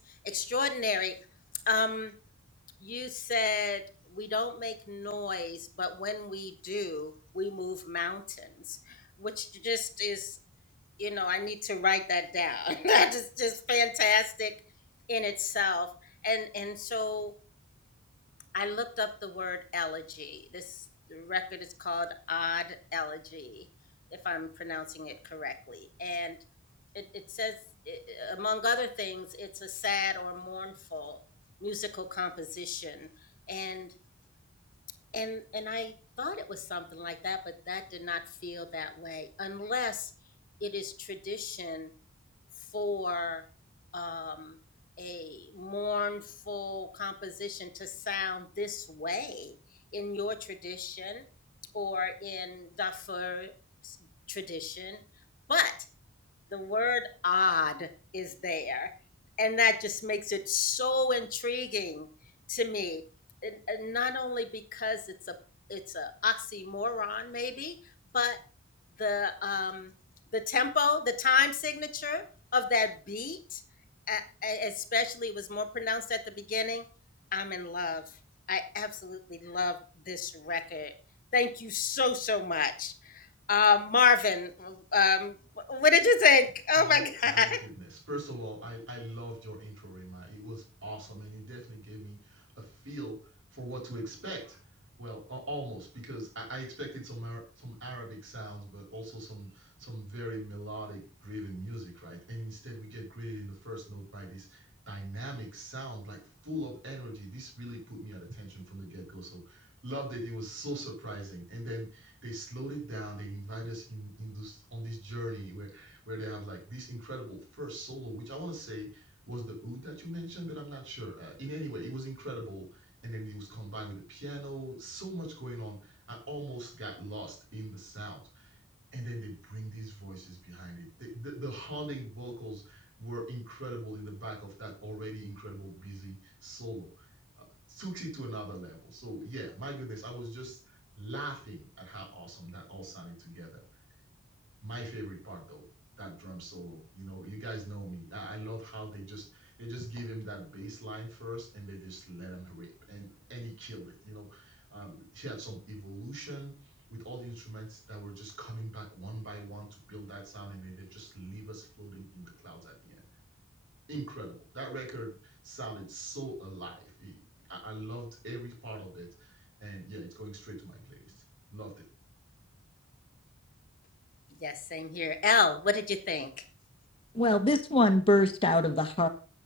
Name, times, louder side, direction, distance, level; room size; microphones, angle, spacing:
voice 1, 0.2-1.1 1.7-2.1 2.8-3.8 4.1-8.8 9.2-10.3 11.0-14.5 15.1-15.9 16.2-17.3 18.5-20.6 21.1-22.7 22.9-23.6 24.2-26.4 27.4-27.5 27.9-31.2 31.6-33.1 33.5-33.9 35.1-35.9 36.2-37.4 37.7-40.0 40.6-41.9 42.7-43.4 43.9-44.5 45.0-49.5 49.9-50.4 50.6-51.2 51.7-53.5 54.3-55.0 55.5-55.7 56.5-57.9 58.1-58.9 59.4-62.1 62.5-63.0 63.4-65.0 65.7-67.7 68.1-68.4 69.0-69.9 70.3-72.2 72.5-73.6 74.1-76.2 76.5-76.8 77.3-78.0 78.5-79.8 80.1-80.9 81.3-82.9 83.5-85.3 85.7-87.6 174.4-176.3, left 4 dB, 45° left, 1.3 m, -30 dB
voice 2, 86.7-93.2 93.5-94.6 95.0-128.5 128.9-136.9 137.7-140.6 141.0-143.6 144.6-145.6 146.0-156.5 156.9-162.9 163.9-167.2 167.5-171.2 171.5-171.7, right 1 dB, 75° right, 6.9 m, -42 dB
voice 3, 177.1-179.1, left 1 dB, 25° left, 1.0 m, -24 dB
11.0 x 8.0 x 5.6 m
head